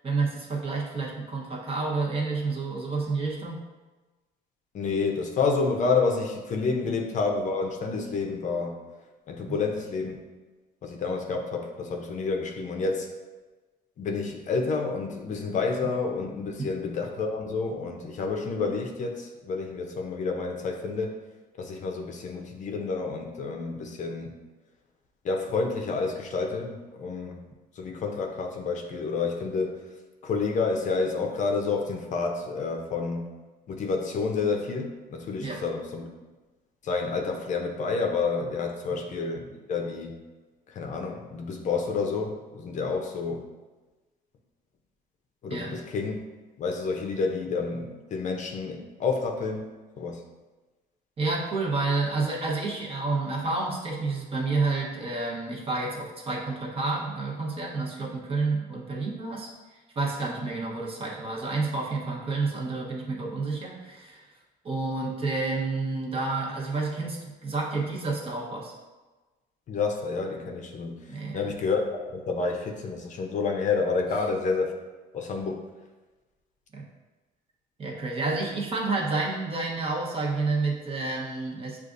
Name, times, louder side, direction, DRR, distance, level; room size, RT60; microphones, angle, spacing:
voice 1, 0.0-3.6 6.8-6.9 9.5-9.6 15.8-15.9 16.6-16.7 35.4-35.6 38.9-39.0 45.5-45.7 51.2-64.3 64.6-68.7 71.1-71.5 76.7-76.8 77.8-81.8, right 3 dB, 35° right, -2 dB, 1.0 m, -29 dB
voice 2, 4.7-8.8 9.3-10.2 10.8-13.1 14.0-21.2 21.6-24.3 25.2-27.4 27.8-29.8 30.2-33.3 33.7-36.1 36.8-40.2 40.7-43.5 45.4-46.2 46.6-49.7 50.0-50.2 69.7-74.7 75.1-75.7, left 4 dB, 45° left, 2 dB, 0.6 m, -29 dB
6.6 x 2.4 x 2.5 m, 1.2 s
cardioid pair, 110°, 17 cm